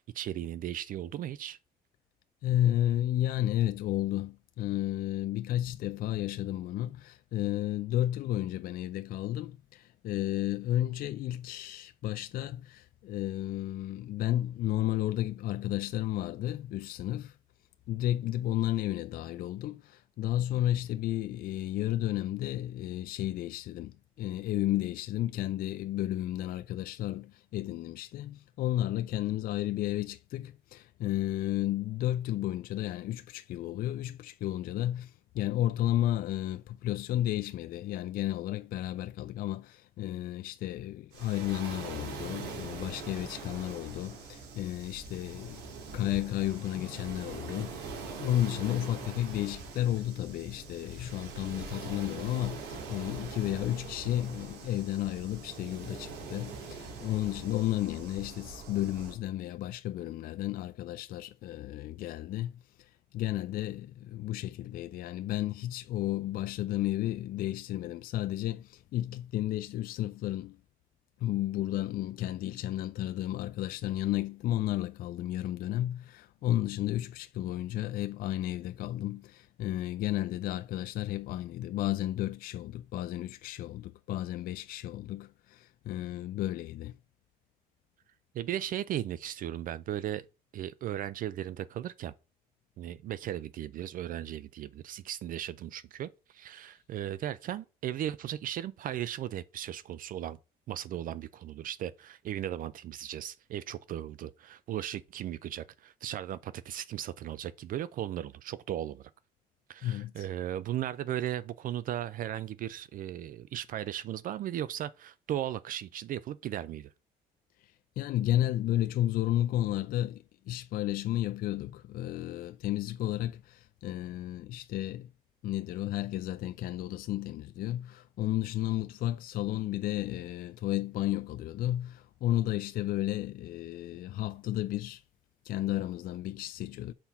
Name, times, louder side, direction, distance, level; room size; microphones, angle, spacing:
voice 1, 0.1-1.6 88.3-90.3 90.5-92.1 92.8-100.4 100.7-109.1 109.7-116.9, right 11 dB, 55° right, 0.4 m, -36 dB
voice 2, 2.4-17.4 17.9-45.6 45.9-70.6 71.2-87.0 109.8-110.3 117.6-125.1 125.4-135.0 135.4-136.9, left 13 dB, 60° left, 0.4 m, -32 dB
Waves surf, 41.1-59.2, right 4 dB, 85° right, 1.9 m, -43 dB
5.8 x 4.2 x 5.8 m
cardioid pair, 110°, 17 cm